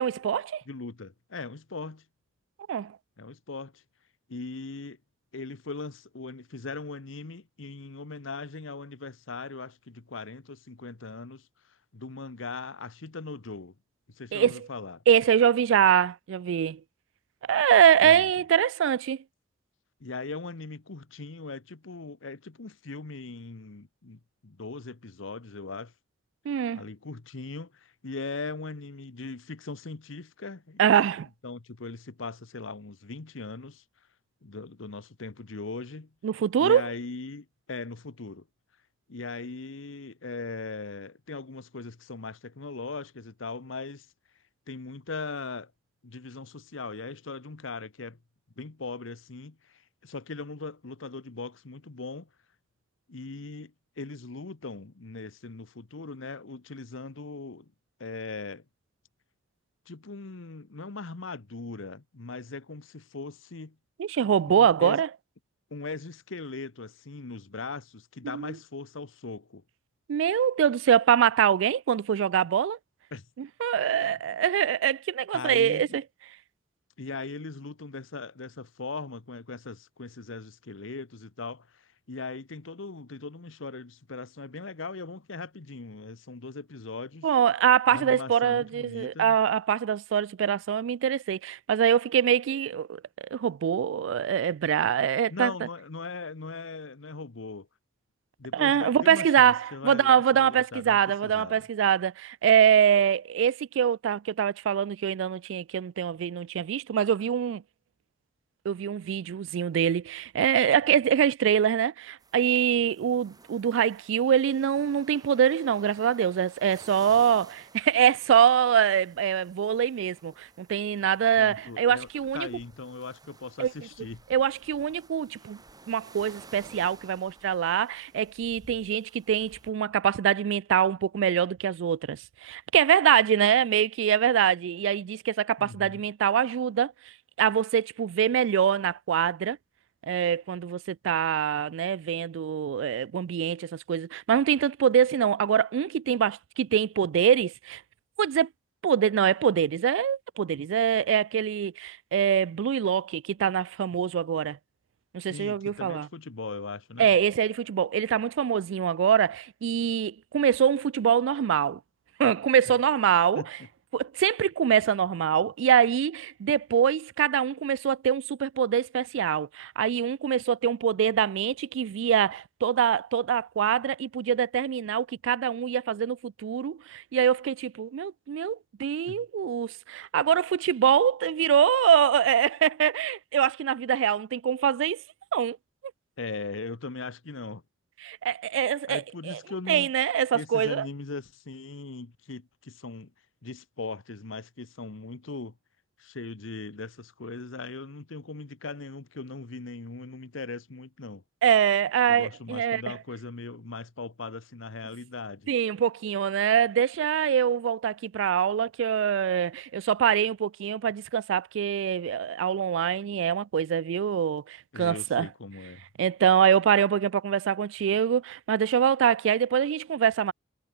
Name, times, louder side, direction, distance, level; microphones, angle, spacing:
voice 1, 0.0-0.6 2.7-2.9 14.3-14.6 15.1-16.8 17.5-19.2 26.5-26.8 30.8-31.3 36.2-36.8 64.0-65.1 68.2-68.5 70.1-72.8 73.4-76.0 87.2-93.0 93.3-95.5 98.5-107.6 108.7-122.5 123.6-123.7 124.3-125.6 125.9-136.9 137.4-139.6 140.1-147.8 148.2-148.5 148.8-154.6 155.1-156.1 157.0-161.8 162.2-163.4 163.9-185.0 185.3-185.6 188.0-189.0 189.3-189.4 189.7-190.9 201.4-203.0 205.5-215.3 216.0-220.3, right 8 dB, 70° right, 0.3 m, -24 dB
voice 2, 0.7-2.0 3.2-3.8 4.3-5.0 5.3-11.4 11.9-13.7 14.2-15.0 18.0-18.3 20.0-25.9 26.7-30.8 31.4-33.8 34.4-36.1 36.6-38.4 39.1-44.1 44.7-45.7 46.0-48.2 48.6-52.3 53.1-57.7 58.0-58.6 59.9-63.7 64.6-65.0 65.7-69.6 73.1-73.3 74.0-74.1 75.3-76.0 77.0-87.3 87.9-89.4 95.3-97.7 98.4-101.6 121.4-122.1 122.3-124.2 135.6-136.0 155.3-157.1 163.3-163.5 179.1-179.2 186.2-187.6 188.9-189.9 190.3-193.1 193.4-195.5 196.0-201.2 202.1-205.5 214.7-215.8, left 3 dB, 85° left, 1.0 m, -39 dB
sound 1, 112.2-129.7, right 3 dB, 20° right, 4.3 m, -54 dB
head